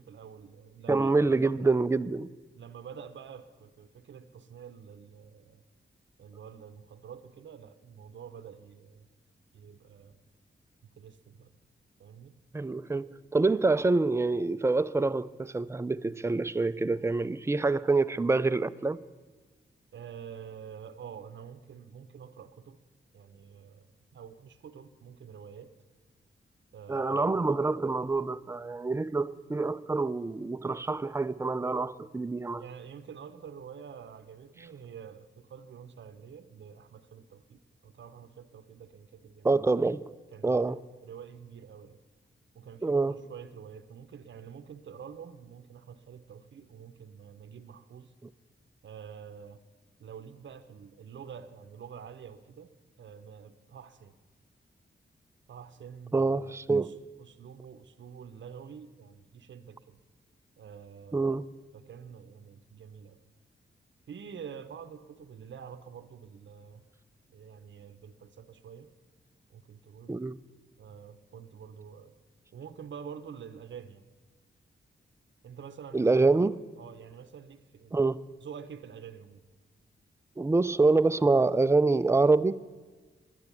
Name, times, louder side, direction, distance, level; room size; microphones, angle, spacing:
voice 1, 0.0-1.2 2.5-5.7 6.2-9.1 9.5-10.2 11.0-11.5 12.0-12.3 19.9-22.8 23.1-25.7 26.7-27.3 32.6-39.5 40.3-40.8 41.0-42.0 42.5-48.1 48.8-49.6 50.0-52.7 53.0-54.2 55.5-60.0 60.6-61.4 61.7-63.2 64.1-66.8 67.3-68.9 69.5-70.1 70.8-72.1 72.5-74.1 75.4-76.4 76.8-78.0 78.4-79.5, right 7 dB, 70° right, 0.8 m, -47 dB
voice 2, 0.9-2.3 12.5-19.0 26.9-32.6 39.4-40.0 40.4-40.8 42.8-43.1 56.1-56.9 61.1-61.4 70.1-70.4 75.9-76.5 77.9-78.2 80.4-82.6, right 3 dB, 15° right, 0.4 m, -26 dB
10.5 x 10.5 x 8.4 m
wide cardioid pair, 90°, 20 cm